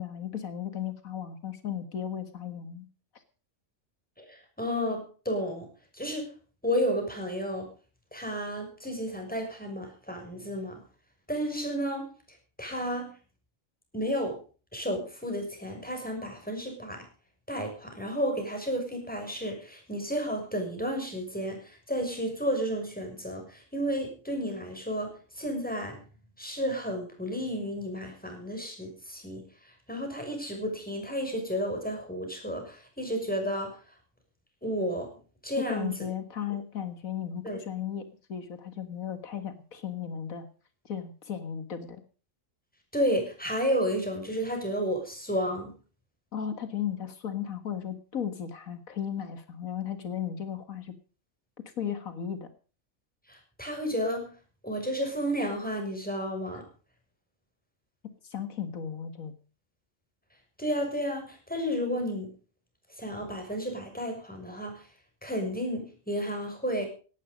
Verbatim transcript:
对啊，一不小心就跟你发网上说你爹未发言。哦，懂，就是我有个朋友，他最近想贷款买房子嘛，但是呢，他没有首付的钱，他想百分之百贷款。然后我给他这个 feedback 是，你最好等一段时间再去做这种选择，因为对你来说现在是很不利于你买房的时期。然后他一直不听，他一直觉得我在胡扯，一直觉得我这就感样子。觉他感觉你们不对。专业，所以说他就没有太想听你们的这种建议，对不对？对，还有一种就是他觉得我酸。哦，他觉得你在酸他，或者说妒忌他可以买房，然后他觉得你这个话是不出于好意的。他会觉得我这是风凉话，你知道吗？他想挺多，这个对呀，对呀，但是如果你想要百分之百贷款的话，肯定银行会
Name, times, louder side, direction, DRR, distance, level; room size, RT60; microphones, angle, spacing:
voice 1, 0.0-2.9 35.7-40.5 40.8-42.0 46.3-50.9 51.8-52.5 58.2-59.3, left 9 dB, 90° left, 9 dB, 2.2 m, -35 dB
voice 2, 4.2-5.7 5.9-6.3 6.6-7.7 8.1-10.8 11.3-12.1 12.6-13.1 13.9-14.4 14.7-17.0 17.5-26.0 26.4-33.8 34.6-35.1 35.4-35.9 37.4-37.6 42.9-45.7 53.3-54.3 54.6-56.7 60.6-62.3 62.9-64.8 65.2-66.9, equal, 5° left, 3 dB, 6.3 m, -32 dB
18.0 x 12.0 x 5.2 m, 0.38 s
omnidirectional pair, 1.4 m